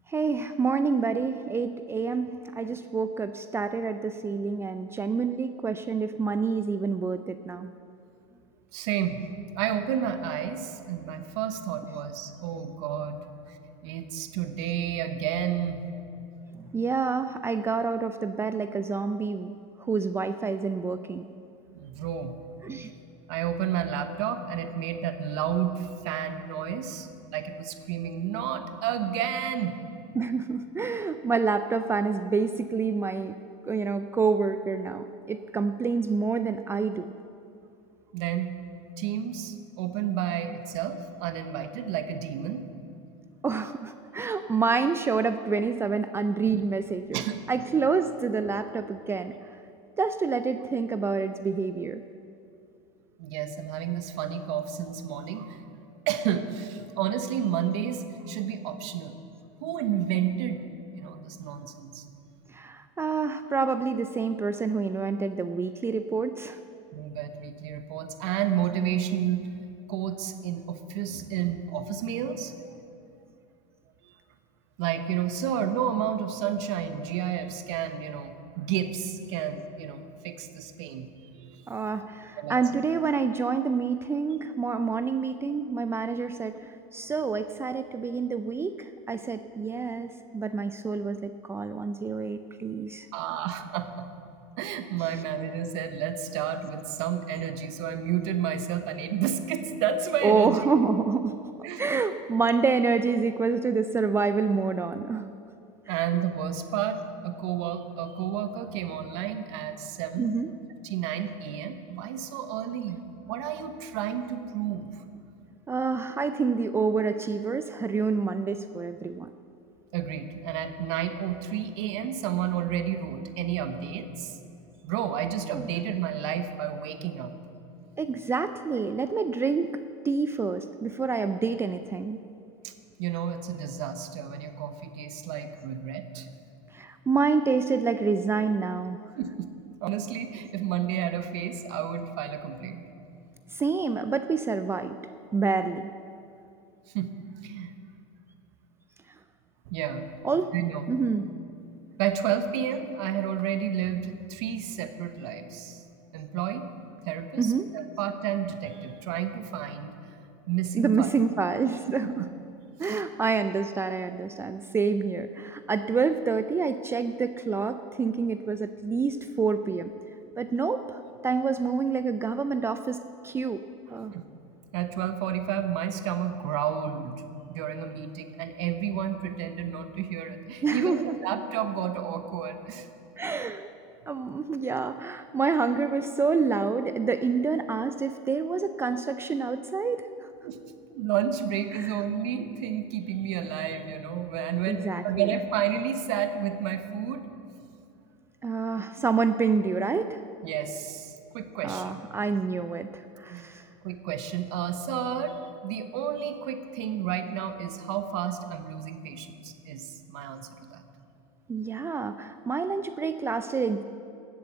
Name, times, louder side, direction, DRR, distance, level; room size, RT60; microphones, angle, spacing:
voice 1, 0.1-7.7 16.7-19.5 19.8-21.2 22.6-22.9 30.2-33.4 33.6-37.1 43.4-47.2 47.5-49.3 50.0-52.0 62.5-66.6 81.7-86.5 86.9-93.1 100.2-101.4 101.8-105.3 110.2-110.5 115.7-119.3 125.5-125.7 128.0-132.2 136.7-139.0 143.5-145.0 145.3-145.9 150.2-150.5 150.9-151.2 157.4-157.7 160.7-162.1 162.8-169.9 170.4-173.6 173.9-174.1 180.6-181.2 183.2-183.7 184.1-190.1 191.7-192.0 194.7-195.3 198.4-200.2 201.6-203.7 211.5-213.8, right 5 dB, 15° right, 10 dB, 0.4 m, -28 dB
voice 2, 8.7-9.2 9.5-13.2 13.5-13.6 13.8-15.8 21.7-22.3 23.3-29.8 38.1-38.5 39.0-42.6 47.1-47.4 53.2-55.6 56.1-59.2 59.6-60.6 60.9-62.0 66.9-69.4 69.9-72.5 74.8-81.1 81.3-81.6 82.4-82.6 93.1-94.1 94.6-100.6 101.6-101.8 105.9-110.4 110.8-114.9 119.9-124.4 124.8-127.3 132.6-132.7 133.0-136.3 139.2-139.5 139.8-142.8 146.9-147.1 147.4-147.7 149.7-150.1 150.5-150.9 152.0-155.8 156.1-156.6 157.1-160.0 160.5-161.1 162.8-163.0 174.1-174.3 174.7-177.2 177.5-182.9 190.4-190.6 190.9-197.2 200.4-202.0 203.3-203.5 203.8-210.8, right 9 dB, 70° right, 9 dB, 1.0 m, -31 dB
12.5 x 7.8 x 8.1 m, 2.6 s
supercardioid pair, 120°, 15 cm